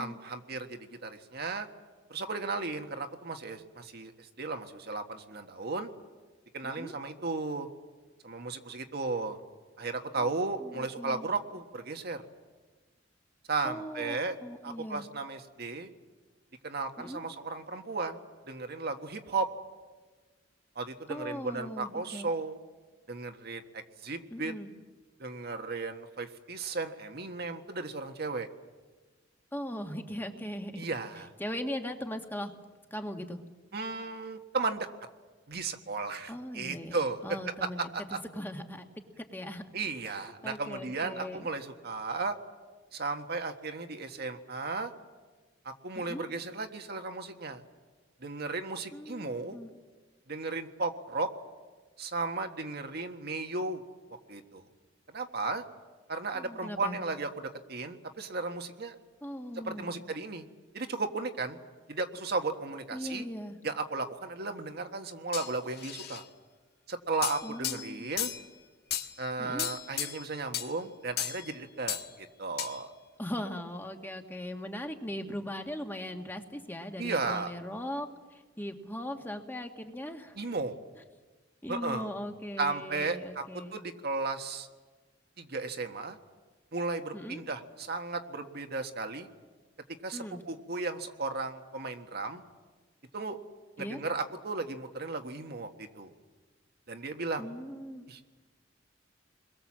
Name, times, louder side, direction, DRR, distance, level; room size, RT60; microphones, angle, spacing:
voice 1, 0.0-1.7 2.1-5.9 6.5-7.7 8.2-9.4 9.8-12.2 13.5-14.3 14.6-15.9 16.6-18.2 18.5-19.5 20.7-22.6 23.1-24.5 25.2-28.5 30.8-31.3 33.7-34.9 35.5-37.2 37.9-38.2 39.7-42.4 42.9-44.9 45.6-47.6 48.2-49.6 50.3-51.3 52.0-53.8 54.3-54.6 55.1-55.6 56.1-58.9 59.6-60.5 60.7-61.6 61.9-63.3 63.6-66.2 66.9-68.3 69.2-72.9 77.0-77.5 80.4-80.7 81.7-82.1 82.6-83.4 83.7-84.7 85.4-86.2 86.7-89.3 90.0-92.4 93.1-93.4 93.8-96.1 96.9-97.5 98.1-98.2, right 3 dB, 55° right, 6 dB, 1.5 m, -35 dB
voice 2, 6.6-6.9 10.1-10.3 10.6-11.3 13.6-15.0 17.0-17.2 21.1-22.3 24.3-24.7 29.5-30.8 31.2-32.5 32.9-33.4 36.3-37.0 37.2-38.8 39.3-39.6 40.0-41.5 45.9-46.3 48.9-49.7 56.3-57.0 59.2-60.0 62.9-63.6 67.4-68.1 69.4-69.7 73.2-80.4 81.6-83.8 87.1-87.4 90.1-90.4 93.8-94.0 97.4-98.0, equal, 10° left, 4 dB, 1.7 m, -39 dB
sound 1, 65.3-66.2 67.2-68.4 68.9-69.2 69.6-70.2 70.5-70.7 71.2-71.5 71.9-72.1 72.6-72.8, left 10 dB, 55° left, 1.6 m, -35 dB
29.0 x 22.0 x 7.5 m, 1.3 s
head